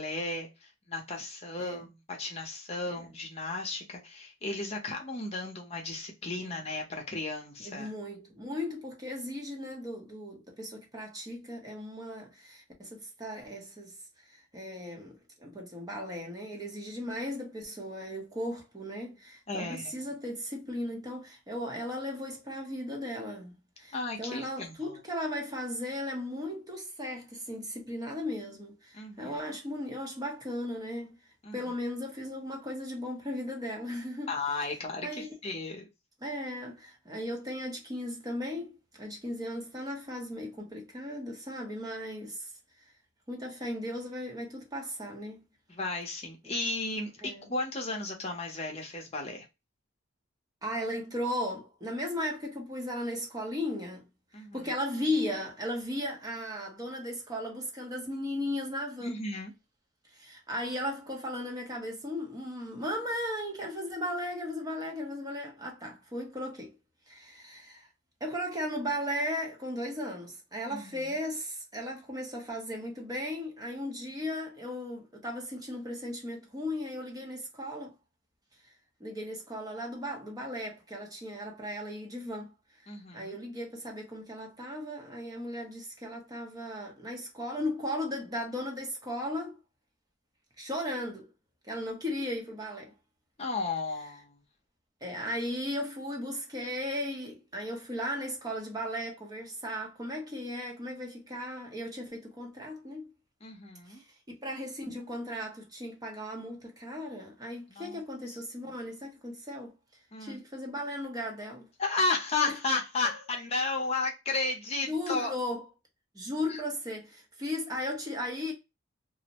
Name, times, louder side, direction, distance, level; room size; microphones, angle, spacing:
voice 1, 0.0-7.9 19.5-20.1 23.9-25.0 28.9-29.4 31.4-31.6 34.3-35.9 45.7-49.4 54.3-54.7 59.0-59.5 70.7-71.1 82.9-83.4 93.4-94.4 103.4-104.0 107.7-108.0 108.3-108.4 110.1-110.4 111.8-115.3 116.5-116.6, left 3 dB, 30° left, 0.7 m, -34 dB
voice 2, 7.6-23.5 23.8-31.2 31.5-34.3 35.0-35.3 36.2-42.5 43.3-45.4 46.5-46.6 47.2-47.5 50.6-54.0 54.5-59.1 60.1-66.7 67.1-67.9 68.2-77.9 79.0-82.5 83.1-89.6 90.6-91.3 91.6-92.9 95.0-103.1 103.9-109.7 110.2-111.7 113.0-113.1 114.9-115.6 116.1-118.5, left 1 dB, 20° right, 0.7 m, -36 dB
2.5 x 2.0 x 2.8 m
head